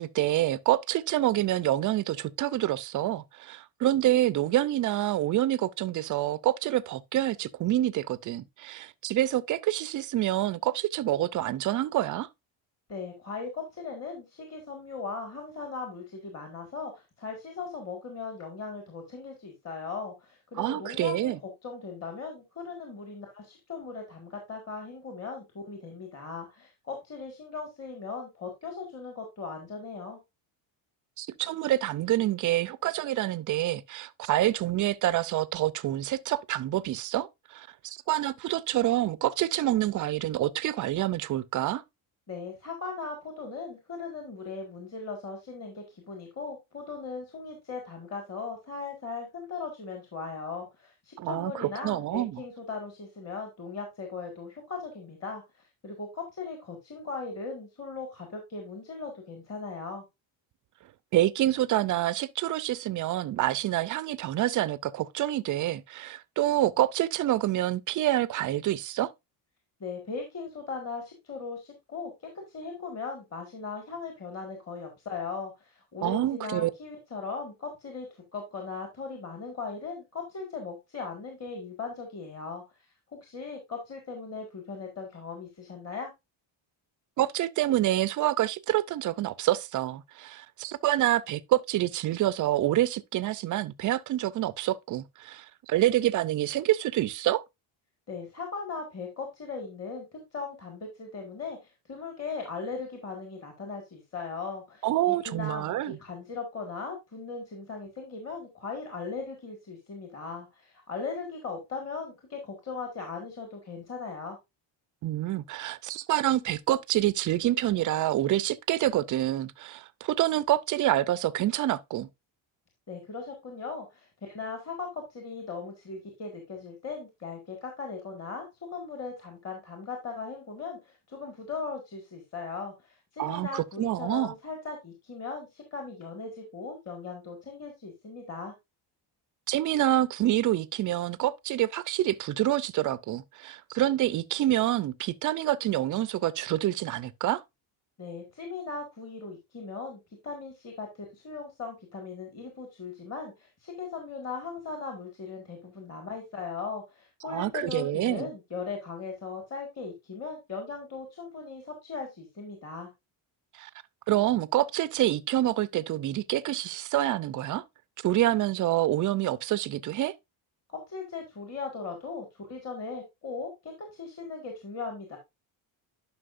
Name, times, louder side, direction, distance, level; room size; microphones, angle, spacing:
voice 1, 0.0-12.3 20.6-21.4 31.2-41.8 51.2-52.4 61.1-69.1 76.0-76.7 87.2-97.4 104.8-106.0 115.0-122.1 133.2-134.3 139.5-147.4 157.2-158.3 163.6-163.7 164.1-167.6 168.0-170.1, right 14 dB, 40° right, 0.5 m, -27 dB
voice 2, 12.9-21.3 21.6-30.2 42.3-60.0 69.8-72.1 72.5-86.1 98.1-114.4 122.9-138.5 148.0-162.9 170.7-175.2, left 4 dB, 30° left, 1.8 m, -38 dB
11.5 x 5.7 x 2.5 m
cardioid pair, 155°, 48 cm